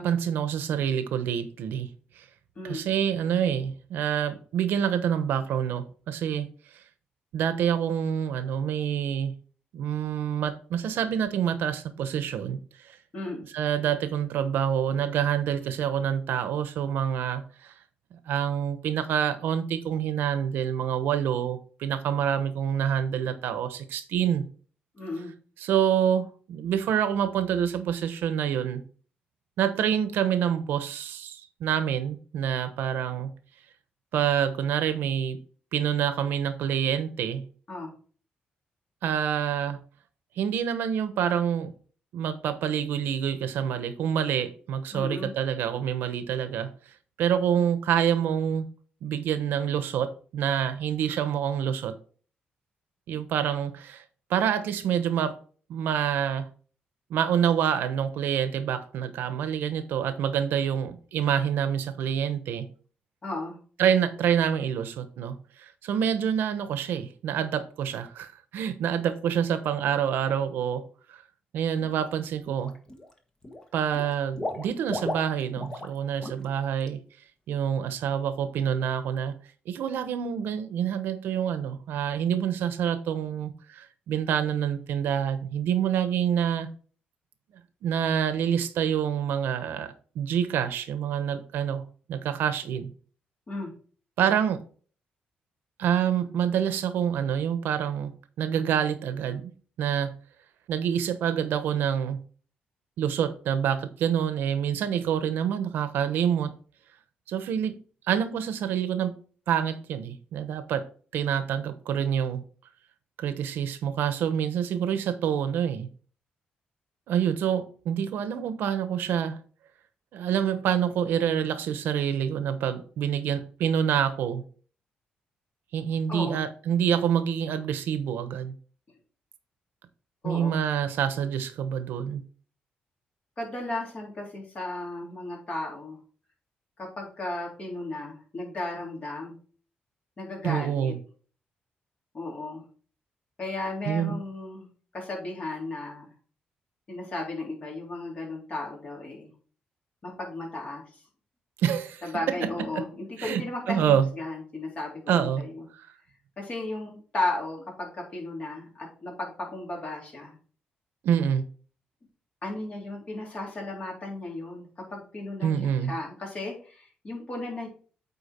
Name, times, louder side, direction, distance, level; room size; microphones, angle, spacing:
voice 1, 0.0-1.9 2.2-2.3 2.6-6.5 7.3-9.3 9.7-13.0 13.5-17.7 18.1-24.4 25.6-28.8 29.6-33.3 34.1-35.4 35.7-37.4 39.0-39.8 40.4-41.7 42.1-46.7 47.2-48.7 49.0-52.0 53.1-54.0 54.3-55.4 55.7-56.5 57.1-62.7 63.8-70.8 71.1-71.2 71.5-72.7 73.7-77.0 77.5-79.3 79.7-86.7 87.8-91.8 92.1-92.9 94.2-94.6 95.8-99.5 99.8-100.1 100.7-102.2 103.0-106.5 107.3-107.8 108.1-109.2 109.5-110.9 111.1-112.4 113.2-115.9 117.1-119.4 120.1-124.4 125.7-128.5 130.2-132.2 140.4-141.0 143.9-144.2 151.6-152.0 152.4-152.5 152.8-152.9 153.2-154.1 155.1-155.4 155.7-155.9 161.0-161.5 165.4-165.9, right 9 dB, 90° right, 0.9 m, -27 dB
voice 2, 13.1-13.4 25.0-25.3 37.7-37.9 44.9-45.3 63.2-63.6 93.5-93.7 126.1-126.4 130.2-130.6 133.4-136.0 136.8-139.4 140.2-140.9 142.1-142.6 143.4-144.7 144.9-146.1 146.9-149.3 150.0-150.8 152.0-155.6 156.4-160.3 162.4-165.6 165.9-167.7, left 2 dB, 40° left, 3.7 m, -35 dB
Water / Liquid, 71.8-72.1 72.4-73.1 73.4-76.0 76.2-76.4 76.8-76.9, left 2 dB, 20° left, 1.3 m, -36 dB
8.4 x 4.4 x 4.4 m
cardioid pair, 105°, 3 cm